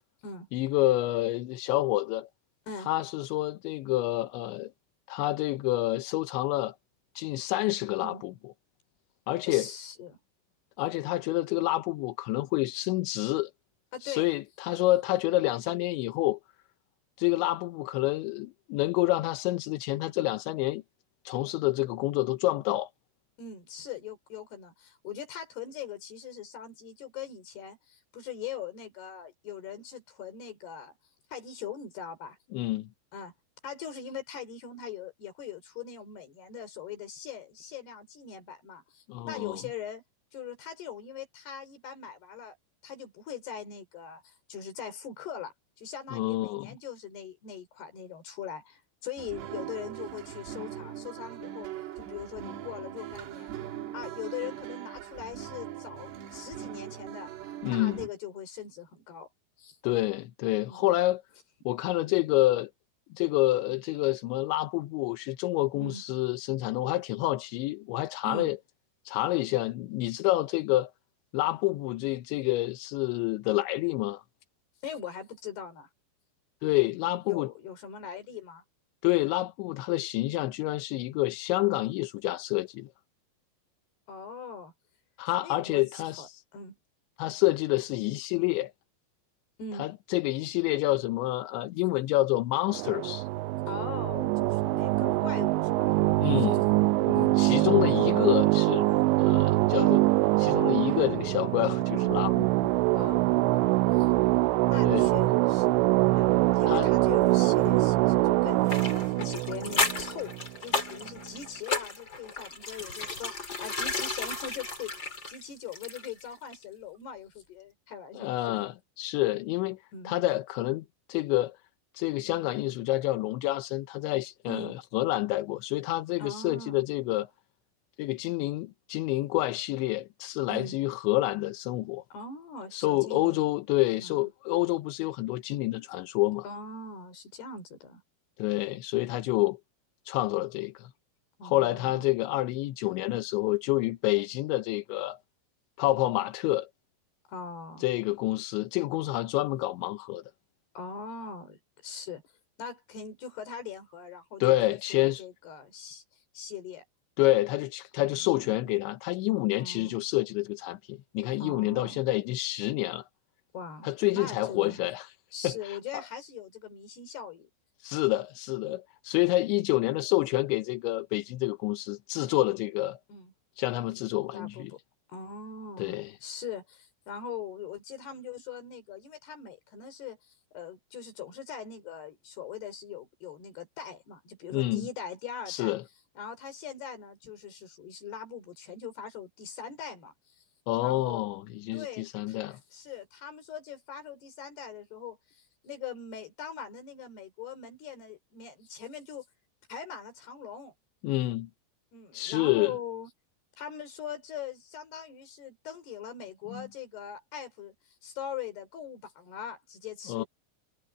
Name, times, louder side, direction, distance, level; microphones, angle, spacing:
voice 1, 0.5-2.3 2.9-4.7 5.1-6.8 7.2-8.3 9.3-9.7 10.8-13.5 14.0-16.4 17.2-20.8 21.3-22.9 32.5-32.9 39.1-39.6 46.1-46.7 57.6-58.0 59.8-61.2 61.7-62.7 63.1-68.6 69.1-70.9 71.3-74.2 76.6-77.5 79.0-82.9 85.2-86.4 87.2-88.7 89.8-93.3 96.2-96.7 97.0-98.9 99.2-100.1 100.4-102.7 104.8-105.1 106.7-106.9 118.1-119.8 120.0-121.6 121.9-127.3 128.0-132.0 132.7-136.4 138.4-139.6 140.1-140.9 141.4-145.2 145.8-146.7 147.8-150.2 154.4-155.2 157.2-163.1 163.8-165.1 165.4-165.8 167.8-173.0 173.6-174.7 175.8-176.1 184.5-184.9 185.5-185.8 190.7-192.6 201.0-201.5 202.1-202.7 206.5-206.6 210.1-210.2, left 18 dB, 90° left, 3.3 m, -28 dB
voice 2, 9.5-10.2 13.9-14.3 23.4-30.9 31.3-32.4 33.1-33.3 33.6-40.0 40.3-42.6 42.8-45.5 45.8-51.7 52.0-53.5 53.9-57.3 57.7-59.3 59.6-59.8 60.7-60.9 65.8-66.0 68.2-68.5 74.8-75.9 77.3-78.6 84.1-84.7 85.4-86.8 89.6-89.9 93.7-95.9 98.9-99.1 102.9-104.1 104.7-110.4 110.6-118.7 119.9-120.1 124.5-124.8 126.2-126.8 130.5-130.8 132.1-133.5 134.0-134.3 136.4-138.0 141.4-142.0 147.3-147.8 150.7-152.2 152.6-156.0 156.3-156.8 158.0-158.7 159.6-160.0 161.4-162.0 163.5-164.8 165.3-167.5 173.1-173.3 174.3-174.8 175.1-175.9 176.2-185.7 186.2-190.4 190.8-191.3 191.7-199.2 199.7-200.7 201.9-203.1 203.6-207.7 208.0-210.3, left 7 dB, 65° left, 6.2 m, -41 dB
sound 1, 49.2-58.1, right 12 dB, 70° right, 3.6 m, -40 dB
sound 2, 92.7-110.8, right 22 dB, 90° right, 2.9 m, -24 dB
sound 3, 108.7-116.3 116.5-116.6, left 3 dB, 25° left, 4.9 m, -33 dB
omnidirectional pair, 5.1 m